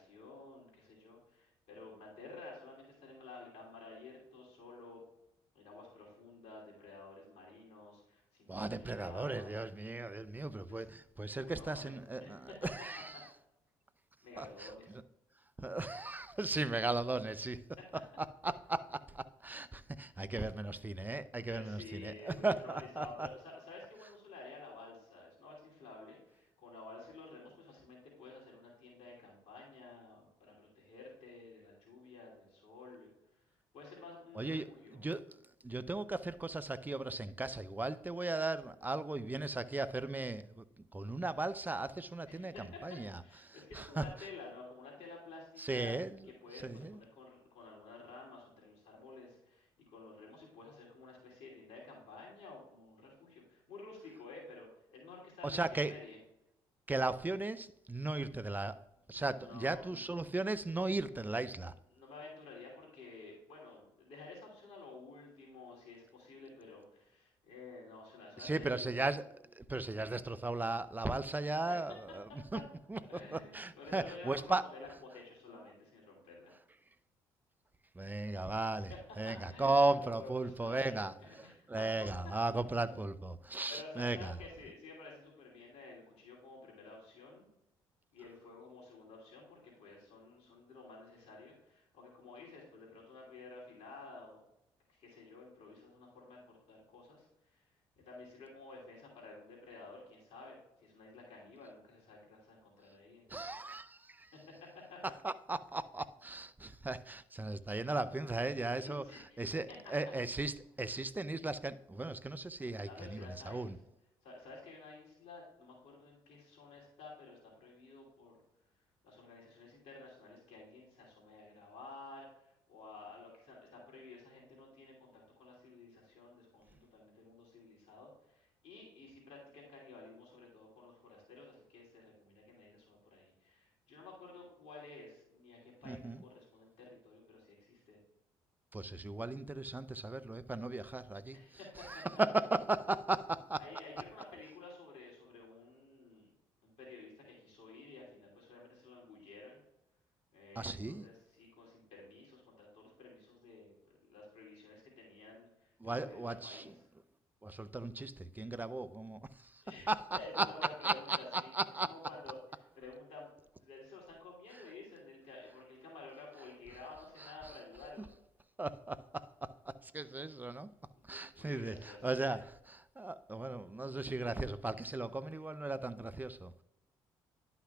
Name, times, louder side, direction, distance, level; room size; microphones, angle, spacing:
voice 1, 0.0-5.0 5.5-9.6 10.7-10.8 11.3-13.2 14.2-15.0 17.8-17.9 20.3-20.5 21.4-33.1 33.7-35.0 42.3-42.8 43.2-46.0 46.2-56.2 59.1-59.9 61.6-69.0 71.4-71.8 72.5-72.6 73.1-76.5 78.9-79.0 79.2-82.1 82.5-83.0 83.7-87.5 88.1-94.4 94.9-97.7 98.0-103.5 104.2-105.1 108.8-109.4 109.7-109.8 110.0-110.1 112.8-113.7 114.2-118.4 119.0-138.0 141.3-142.2 143.6-146.3 146.6-149.6 150.3-156.8 159.6-159.9 160.1-161.5 161.8-162.4 162.8-163.3 163.6-168.1 171.0-172.4, left 3 dB, 70° left, 2.9 m, -52 dB
voice 2, 8.5-13.2 14.4-14.7 15.6-17.7 18.2-23.3 34.4-34.7 35.0-35.3 35.6-42.5 42.8-44.1 45.6-46.2 46.6-47.0 55.4-56.0 56.9-58.8 59.1-61.7 68.4-69.2 69.6-72.6 72.9-74.7 78.0-84.4 103.3-104.3 105.2-113.8 135.8-136.2 138.7-141.4 141.8-143.6 150.6-151.0 155.8-156.7 157.4-160.5 160.8-161.9 167.2-167.3 168.6-170.7 171.1-176.6, right 2 dB, 15° right, 0.5 m, -37 dB
11.5 x 5.8 x 2.4 m
hypercardioid pair, 60°, 12 cm